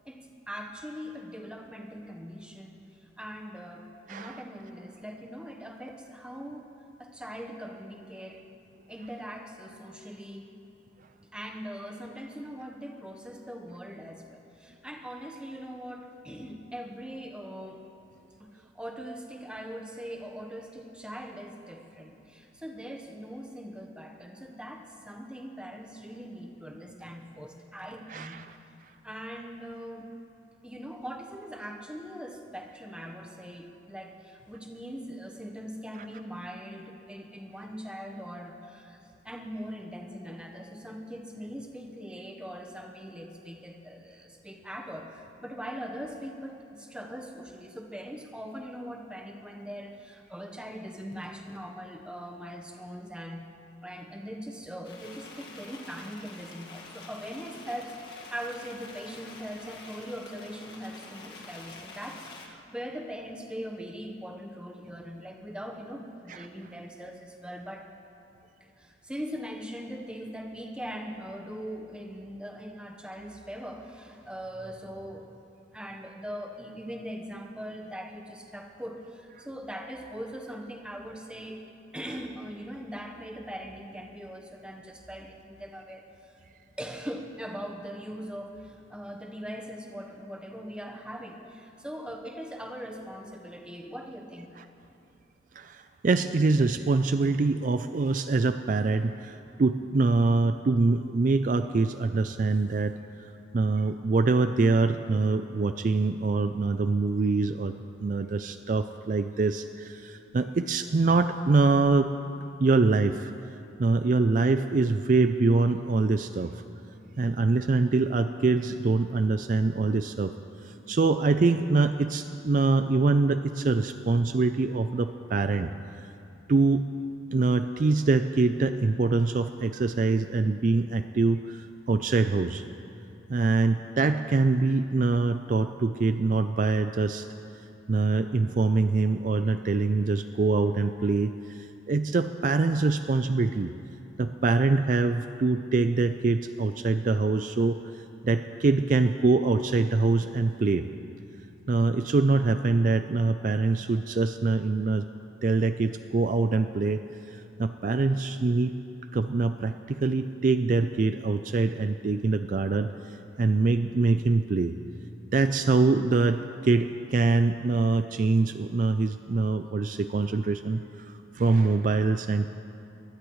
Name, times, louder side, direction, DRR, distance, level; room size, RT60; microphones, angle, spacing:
voice 1, 0.1-2.8 3.2-6.7 7.0-8.4 8.9-10.5 11.3-17.8 18.4-28.4 29.0-30.1 30.6-39.0 39.2-53.5 53.8-67.9 68.6-75.4 75.7-81.7 81.9-86.4 86.8-94.5, equal, 5° right, 1 dB, 1.1 m, -41 dB
voice 2, 4.1-4.4 28.1-28.6 66.3-66.4 95.6-102.9 103.5-112.1 112.6-113.3 113.8-116.6 117.2-120.3 120.6-125.7 126.5-126.9 127.3-132.6 133.3-137.3 137.9-143.7 144.2-147.8 148.2-150.9 151.7-155.1 155.4-157.0 157.3-158.7 159.1-162.9 163.4-164.7 165.3-172.5, right 3 dB, 45° right, 9 dB, 0.4 m, -24 dB
sound 1, 54.8-62.5, left 3 dB, 60° left, 1.9 m, -47 dB
23.0 x 16.5 x 3.2 m, 2.7 s
head